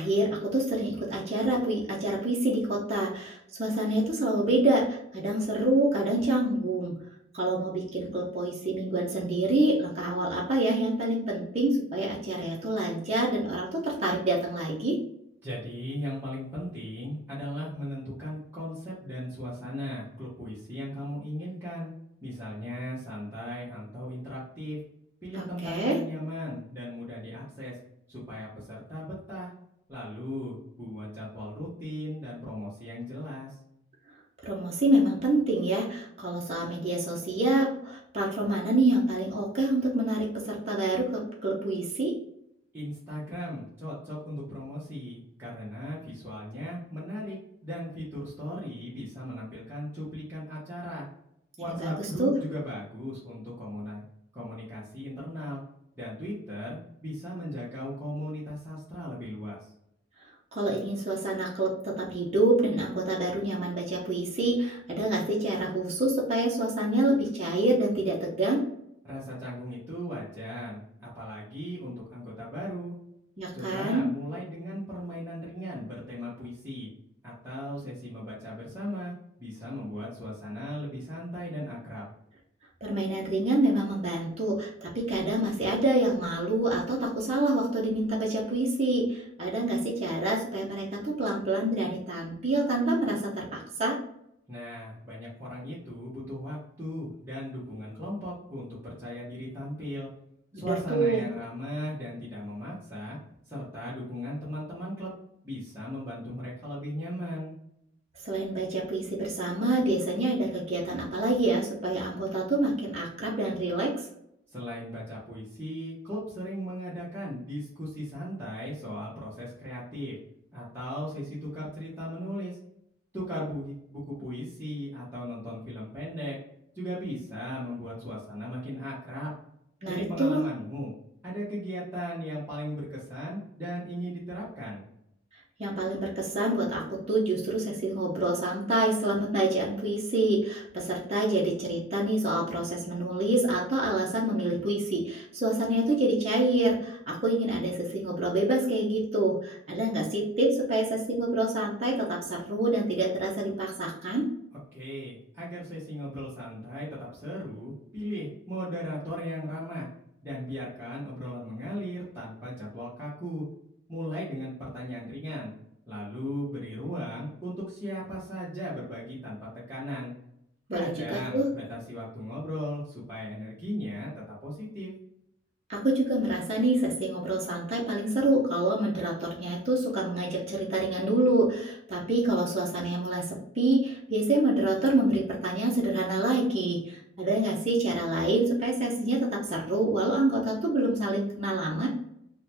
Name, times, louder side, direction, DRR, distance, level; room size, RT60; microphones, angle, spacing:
voice 1, 0.0-7.0 7.3-15.0 25.3-26.0 34.5-42.1 51.8-52.3 60.5-68.6 73.4-74.0 82.8-94.0 100.5-101.2 108.2-114.1 129.8-130.4 135.6-154.3 170.7-171.5 175.7-191.9, right 1 dB, 35° right, -4 dB, 0.6 m, -27 dB
voice 2, 15.4-21.9 22.2-24.8 25.2-27.8 28.1-29.5 29.9-33.6 42.7-47.4 47.6-51.1 51.6-54.0 54.3-55.6 56.0-59.6 69.0-72.9 73.5-76.9 77.2-79.1 79.4-82.0 94.5-100.1 100.5-103.2 103.5-105.1 105.4-107.5 114.5-120.2 120.5-122.6 123.1-126.4 126.7-129.3 129.8-130.9 131.2-134.9 154.7-159.9 160.2-163.4 163.9-165.5 165.9-170.1 170.7-174.9, equal, 10° right, -10 dB, 0.9 m, -37 dB
3.7 x 2.1 x 2.9 m, 0.74 s
head